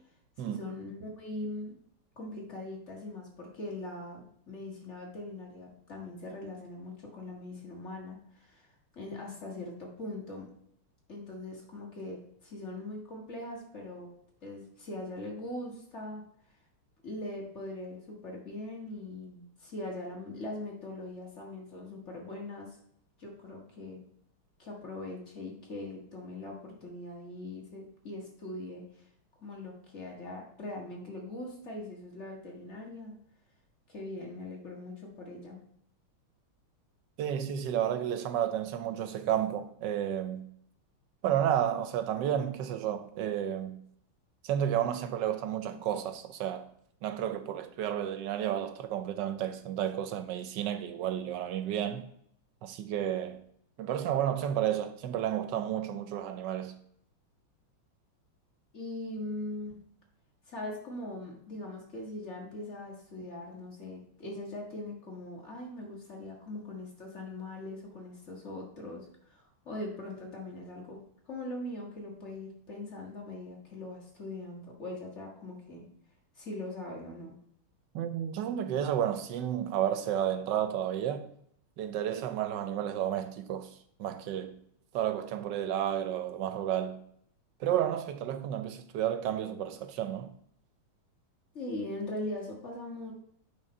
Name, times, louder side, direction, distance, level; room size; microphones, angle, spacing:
voice 1, 0.4-1.7 2.2-8.7 8.9-10.5 11.1-14.1 14.4-16.2 17.0-22.7 23.2-24.0 24.6-28.8 29.4-33.1 33.9-35.6 58.7-59.8 60.5-71.0 71.3-75.9 76.4-77.3 91.5-93.1, left 2 dB, 35° left, 1.8 m, -41 dB
voice 2, 37.2-40.5 41.2-43.8 44.4-46.7 47.0-52.1 52.6-53.4 53.8-56.7 77.9-81.3 81.8-83.7 84.0-84.6 84.9-87.0 87.6-90.3, right 10 dB, 70° right, 1.1 m, -31 dB
8.3 x 3.7 x 5.3 m
omnidirectional pair, 2.4 m